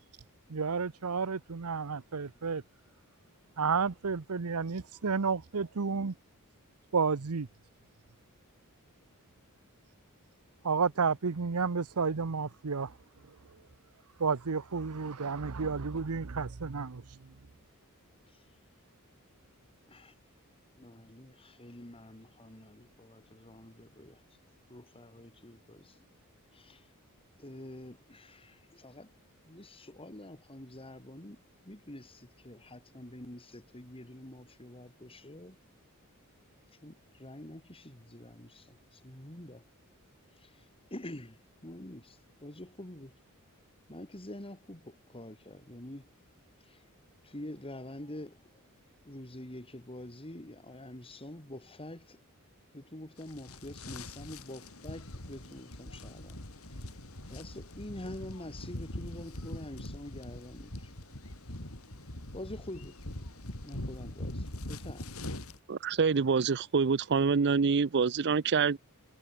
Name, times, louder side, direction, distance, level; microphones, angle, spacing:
voice 1, 0.5-2.6 3.6-6.1 6.9-7.5 10.6-12.9 14.2-17.2, right 5 dB, 80° right, 0.8 m, -31 dB
voice 2, 20.8-24.2 24.7-26.0 26.5-26.9 27.4-29.1 29.4-35.6 36.8-39.6 40.3-43.1 43.9-46.1 46.6-46.8 47.2-48.6 49.0-52.2 52.7-56.4 56.7-56.9 57.3-60.9 62.3-63.0 63.6-65.1, left 1 dB, 25° left, 3.2 m, -47 dB
sound 1, 53.2-65.6, left 1 dB, 70° left, 4.3 m, -43 dB
voice 3, 65.7-68.8, right 5 dB, 50° right, 0.6 m, -26 dB
head